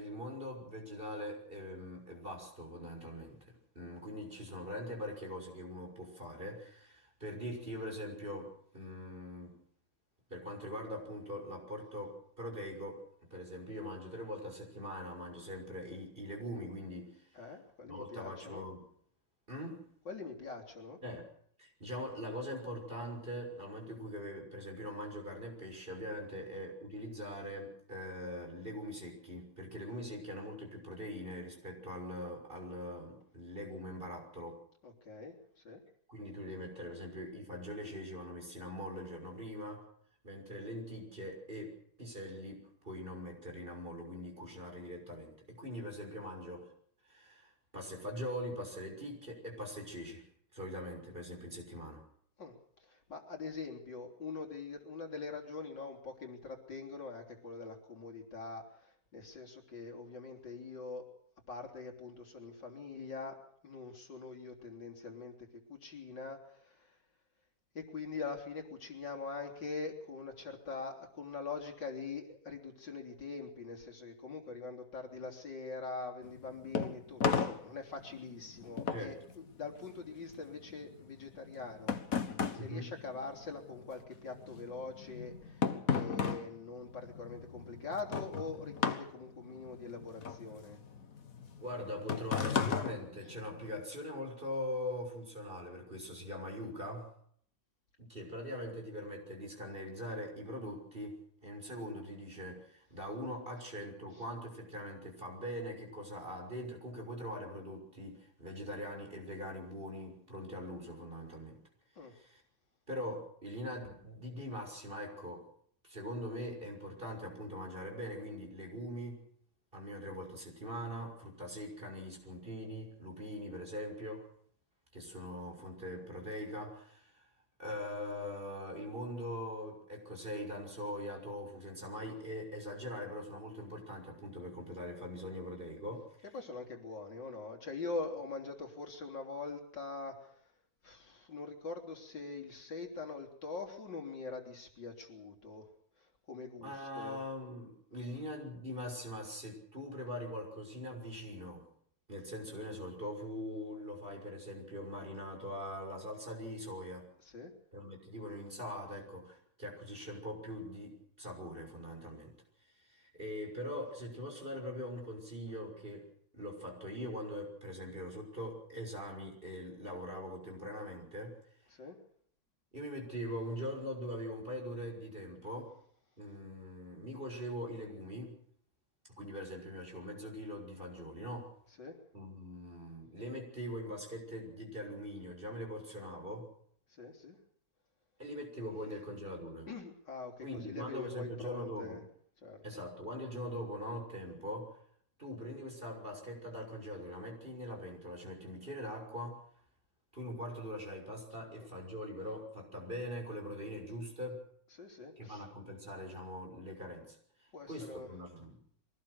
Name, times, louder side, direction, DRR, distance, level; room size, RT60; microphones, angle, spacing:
voice 1, 0.0-9.6 10.3-17.3 17.9-18.9 19.5-19.9 21.0-21.3 21.6-34.6 36.1-39.8 40.2-46.6 47.1-50.2 50.5-52.0 78.9-79.2 82.5-82.9 91.6-97.1 98.0-111.6 112.1-112.4 112.9-115.4 115.8-119.3 119.7-124.3 124.9-127.2 127.6-136.2 146.6-151.7 152.1-157.1 157.7-162.3 162.8-166.1 166.3-171.4 172.7-175.8 176.2-178.4 179.1-181.5 182.1-186.5 188.2-189.7 190.4-192.0 192.6-194.8 195.2-199.4 200.1-204.5 205.2-208.6, equal, 25° right, 2 dB, 6.6 m, -42 dB
voice 2, 17.3-18.7 20.0-21.0 34.8-35.4 35.6-35.8 52.4-52.5 52.8-61.0 61.5-63.4 63.6-65.3 65.7-67.0 67.7-82.0 82.5-90.8 93.2-93.3 104.1-104.3 112.0-112.1 136.2-140.4 140.8-145.7 146.3-147.2 147.9-148.2 157.2-157.5 171.7-172.0 175.4-175.5 181.7-182.0 186.9-187.4 188.8-189.0 189.7-192.1 192.4-192.8 201.4-201.7 204.7-205.5 207.5-208.4, left 4 dB, 65° left, 2 dB, 4.1 m, -43 dB
sound 1, 76.2-83.9 84.2-93.8, left 6 dB, 50° left, 1.7 m, -36 dB
23.5 x 19.0 x 6.6 m, 0.64 s
omnidirectional pair, 2.0 m